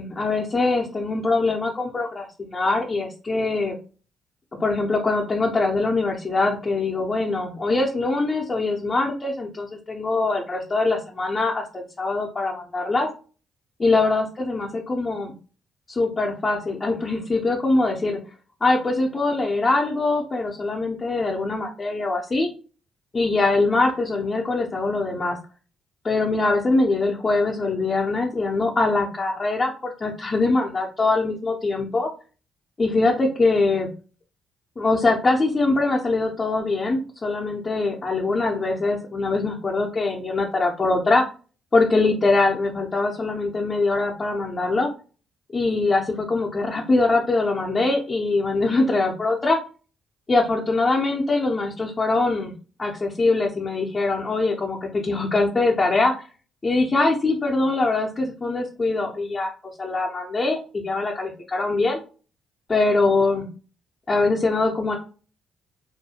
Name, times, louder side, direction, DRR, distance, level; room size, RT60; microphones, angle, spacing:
voice 1, 0.0-3.7 4.6-13.1 13.8-15.3 15.9-18.2 18.6-22.5 23.1-25.4 26.0-32.1 32.8-33.9 34.8-41.2 41.7-44.9 45.5-49.6 50.3-52.5 52.8-56.1 56.6-59.5 59.8-62.0 62.7-63.5 64.1-64.9, left 3 dB, 25° left, -4 dB, 0.5 m, -23 dB
2.4 x 2.2 x 2.7 m, 0.36 s
cardioid pair, 90°, 0 cm